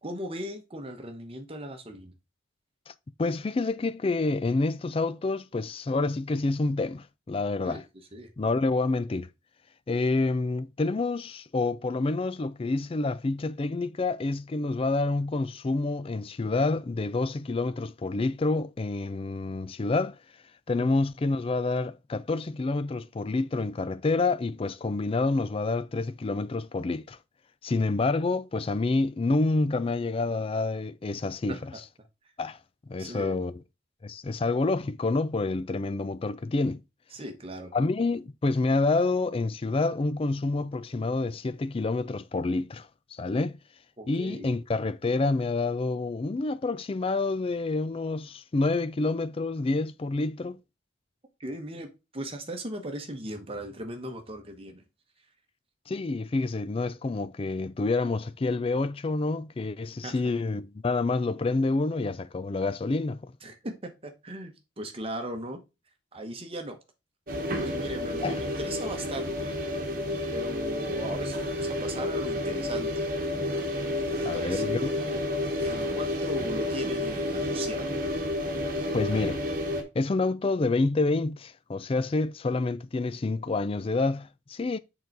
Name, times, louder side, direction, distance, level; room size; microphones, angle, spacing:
voice 1, 0.0-2.1 7.6-7.8 8.1-8.3 31.5-31.6 33.0-33.4 37.1-37.7 44.0-44.6 51.4-54.8 60.0-60.2 63.4-65.6 66.1-66.8 67.6-69.6 70.3-73.1 74.1-75.2 75.6-77.9, right 1 dB, 30° right, 1.1 m, -38 dB
voice 2, 3.2-7.8 8.4-9.3 9.9-20.2 20.7-27.2 27.6-31.7 32.4-32.6 32.9-33.5 34.0-36.8 37.7-43.6 44.1-50.6 55.9-63.3 68.2-68.4 74.3-75.1 78.9-79.4 79.9-84.8, left 3 dB, 30° left, 0.3 m, -28 dB
sound 1, 67.3-79.8, left 1 dB, 45° right, 1.3 m, -30 dB
6.7 x 3.9 x 4.6 m
head